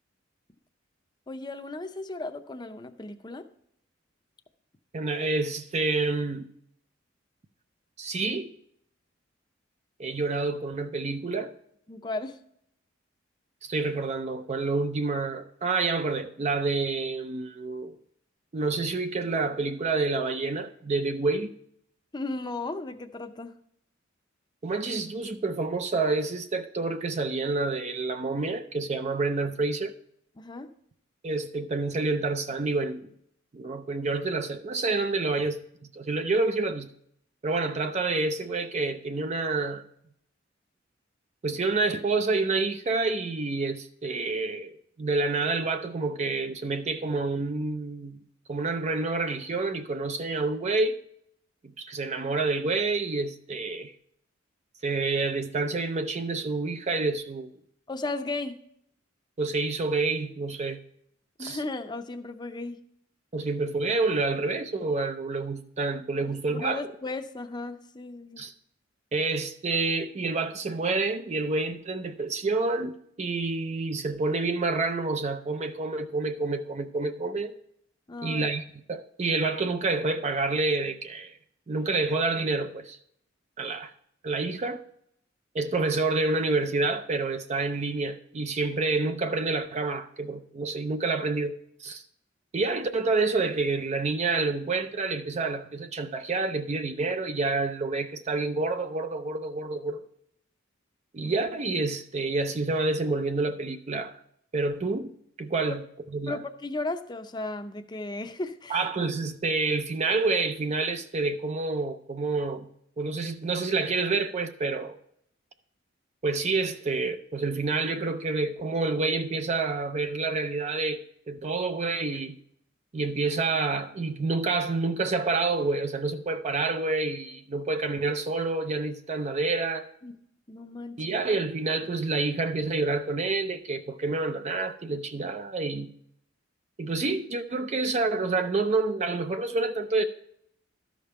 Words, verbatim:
Oye, ¿alguna vez has llorado con alguna película? En- Este, sí, he llorado con una película. ¿Cuál? Estoy recordando cuál la última. Ah, ya me acordé. La de. mm, No sé si vi que es la película de la ballena, de The Whale. No, ¿de qué trata? No manches, estuvo súper famosa. Es este actor que salía en la de La Momia, que se llama Brendan Fraser. Ajá. Este, también salió en Tarzán, digo, en, no, en George de la Selva. No sé dónde lo hayas visto. Si lo- yo creo que sí lo has visto. Pero bueno, trata de ese güey que tiene una. Pues tiene una esposa y una hija y este, de la nada el vato como que se mete como un, como una re- nueva religión y conoce a un güey y pues que se enamora del güey y este, se distancia bien machín de su hija y de su, O sea, es gay. pues se hizo gay, no sé, O siempre fue gay. o siempre fue gay o le- al revés o, o le gustan, o le gustó el Murió vato. después, ajá, sí, sí, sí. Este, y el vato se muere y el güey entra en depresión y se pone bien marrano, o sea, come, come, come, come, come, come, come. Y, la, Ay, hija- y el vato nunca dejó de pagarle, de que nunca le dejó de dar dinero, pues, a la, a la hija. Es profesor de una universidad, pero está en línea y siempre, nunca prende la cámara, que no sé, nunca la ha aprendido. Y ya, y trata de eso, de que la niña lo encuentra, le empieza, la empieza a chantajear, le pide dinero y ya lo ve que está bien gordo, gordo, gordo, gordo, gordo. Y ya, y, este, y así se va desenvolviendo la película. Pero tú, ¿tú pero, cuál? ¿Cuál es pero la- ¿por qué lloraste? O sea, de que... Ah, pues este, el final, güey, el final este de cómo, cómo, pues no sé si, no sé si la quieres ver, pues, pero pues sí, este, pues el final yo creo que de cómo el güey empieza a ver la realidad de, de todo, güey, y, y empieza, y nunca, nunca se ha parado, güey, o sea, no se puede parar, güey, y no puede caminar solo, ya necesita andadera, No y manches. ya, y al final, pues la hija empieza a llorar con él, de que, ¿por qué me abandonaste? Y la chingada, y, y pues sí, yo creo que esa, o sea, no, no, a lo mejor no suena tanto de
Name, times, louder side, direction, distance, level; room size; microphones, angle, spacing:
voice 1, 1.3-3.5 11.9-12.4 22.1-23.6 30.4-30.7 57.9-58.6 61.4-62.8 66.5-68.5 78.1-78.4 105.7-105.8 106.3-108.8 130.0-130.2 130.5-131.2, left 2 dB, 20° left, 0.6 m, -35 dB
voice 2, 4.9-6.5 8.0-8.5 10.0-11.5 13.6-17.9 18.5-21.5 24.6-29.9 31.2-33.1 33.5-35.6 35.9-36.9 37.4-39.8 41.4-48.2 48.5-51.0 51.6-53.9 54.8-57.5 59.4-60.8 61.4-61.6 63.3-66.8 68.4-68.5 69.1-77.6 78.2-81.4 81.7-83.0 83.6-83.9 84.2-84.8 85.5-92.0 92.5-100.0 101.1-104.1 104.5-105.1 105.4-105.8 106.1-106.4 108.7-112.7 113.0-115.0 116.2-122.4 122.9-129.9 131.0-135.9 136.8-140.0, right 3 dB, 35° right, 0.5 m, -28 dB
12.5 x 5.2 x 4.2 m
head